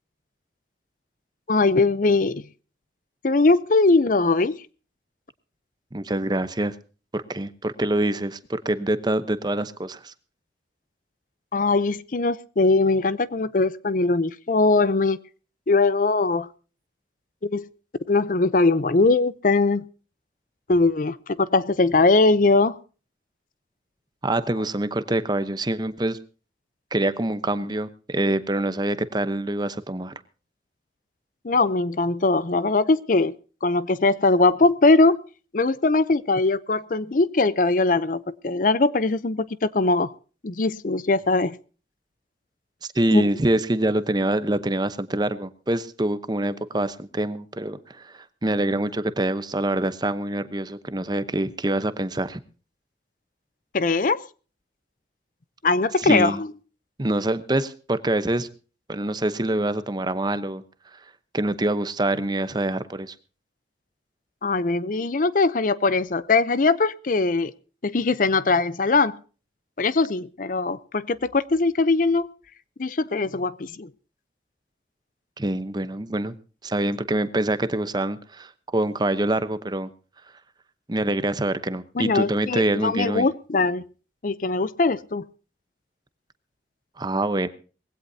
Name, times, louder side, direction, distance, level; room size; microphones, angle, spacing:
voice 1, 1.5-2.4 3.2-4.6 11.5-15.2 15.7-16.5 17.4-17.7 18.1-19.8 20.7-22.8 31.4-33.3 33.6-35.2 35.5-40.1 40.4-41.6 43.1-43.3 53.7-54.2 55.6-56.5 64.4-67.5 67.8-69.2 69.8-72.3 72.8-73.9 82.0-83.8 84.2-85.2, left 3 dB, 50° left, 0.6 m, -21 dB
voice 2, 5.9-6.7 7.1-10.1 24.2-26.2 26.9-30.1 42.9-52.4 56.0-56.4 57.0-58.5 58.9-60.6 61.3-63.1 75.4-76.3 76.6-79.9 80.9-83.3 87.0-87.5, right 1 dB, 25° right, 0.9 m, -25 dB
20.5 x 16.5 x 2.8 m
head